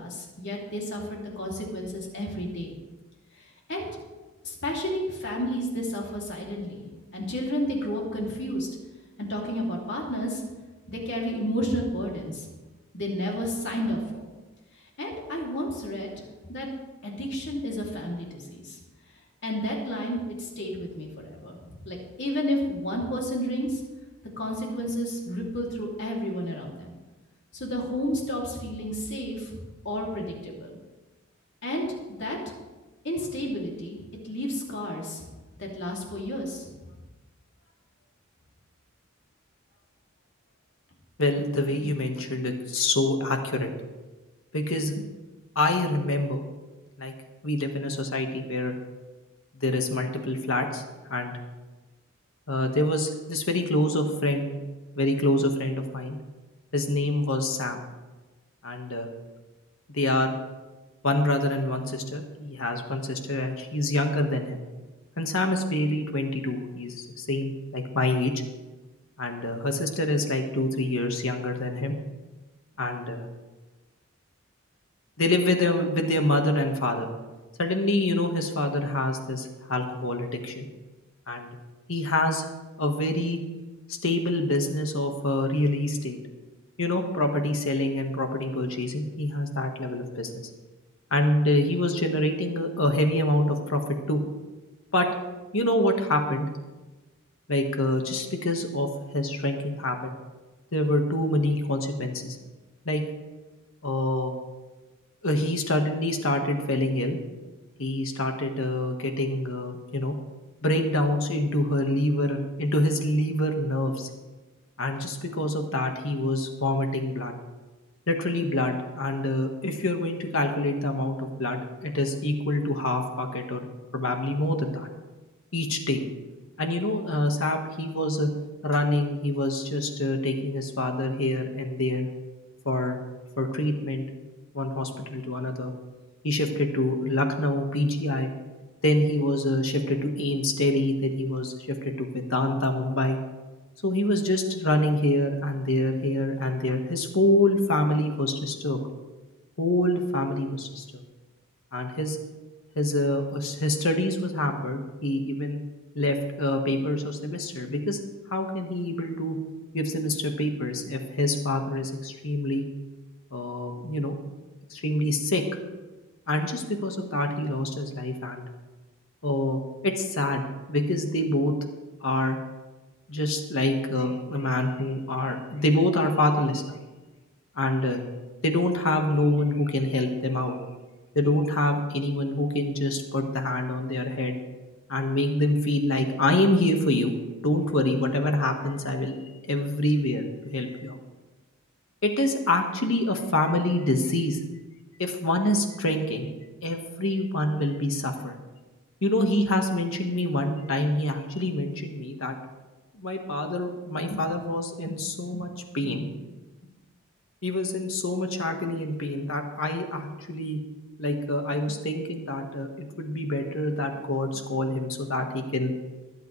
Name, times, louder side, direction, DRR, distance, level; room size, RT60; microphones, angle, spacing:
voice 1, 0.0-2.7 3.4-4.0 4.4-8.7 9.3-10.4 10.9-12.5 12.9-14.2 14.7-16.1 16.5-16.7 17.0-18.8 19.4-23.8 24.4-26.9 27.5-30.8 31.6-31.9 32.2-32.5 33.0-34.0 34.2-35.3 35.6-36.7, equal, 55° left, -1 dB, 2.8 m, -31 dB
voice 2, 41.2-43.7 44.5-44.9 45.5-46.4 47.0-47.1 47.4-48.7 49.6-50.8 51.1-51.4 52.5-54.5 55.0-56.2 56.7-57.8 58.6-59.1 59.9-60.3 61.0-64.6 65.2-68.3 69.2-71.9 72.8-73.3 75.2-77.1 77.6-80.7 81.3-81.5 81.9-82.4 82.8-83.4 84.0-86.2 86.8-90.3 91.1-93.8 94.1-94.2 94.9-95.1 95.5-96.5 97.5-100.1 100.7-102.4 102.8-103.0 103.8-104.3 105.2-107.2 107.8-110.1 110.6-114.1 114.8-117.3 118.1-123.7 123.9-124.9 125.5-126.0 126.6-128.3 128.6-132.1 132.6-133.0 133.4-134.1 134.5-135.7 136.2-138.3 138.8-143.2 143.8-148.8 149.6-151.0 151.7-152.2 152.7-155.6 155.9-158.0 158.3-159.4 159.7-162.7 163.3-164.2 164.7-165.4 166.3-168.5 169.2-171.5 172.0-172.4 173.1-176.8 177.5-178.0 178.4-180.6 181.1-184.3 184.9-187.1 187.4-189.1 189.5-190.3 190.5-191.0 192.0-194.4 195.0-196.3 196.6-198.4 199.0-202.3 202.9-206.1 207.4-210.6 211.0-215.8, left 1 dB, 75° left, 5 dB, 1.5 m, -26 dB
24.5 x 8.2 x 3.3 m, 1.2 s
head